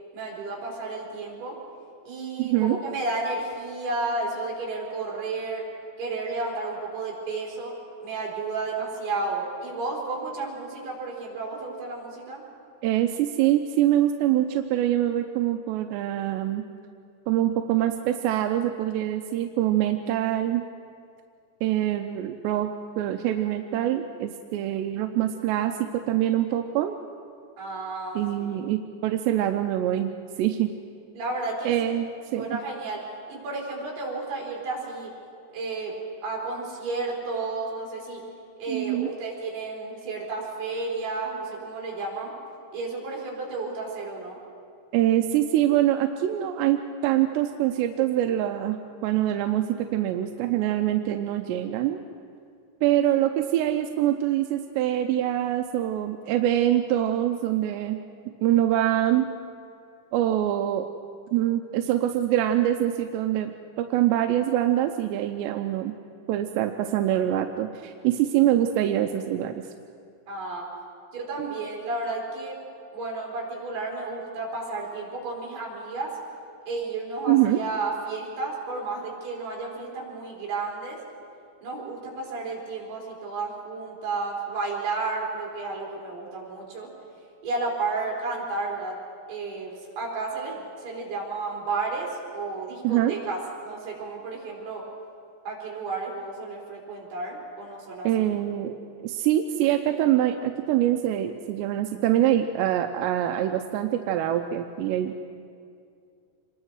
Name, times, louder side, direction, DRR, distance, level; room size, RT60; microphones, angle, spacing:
voice 1, 0.1-1.6 2.0-5.6 6.0-7.7 8.0-12.4 27.6-28.6 31.1-31.7 32.3-33.0 33.3-35.1 35.5-36.0 36.2-38.2 38.6-42.3 42.7-44.4 70.3-70.6 71.1-72.6 72.9-76.1 76.7-81.0 81.6-86.9 87.4-89.0 89.3-93.4 93.6-94.9 95.5-98.3, right 3 dB, 60° right, -3 dB, 6.0 m, -32 dB
voice 2, 2.4-2.8 12.8-16.6 17.3-20.6 21.6-22.7 23.0-25.8 26.1-27.0 28.2-30.7 31.7-32.6 38.7-39.1 44.9-52.0 52.8-58.0 58.4-59.3 60.1-60.9 61.3-63.5 63.8-65.9 66.3-69.6 71.4-71.5 77.3-77.6 92.8-93.2 98.0-105.2, right 12 dB, 80° right, 5 dB, 2.7 m, -24 dB
26.5 x 22.0 x 4.7 m, 2.4 s
omnidirectional pair, 5.2 m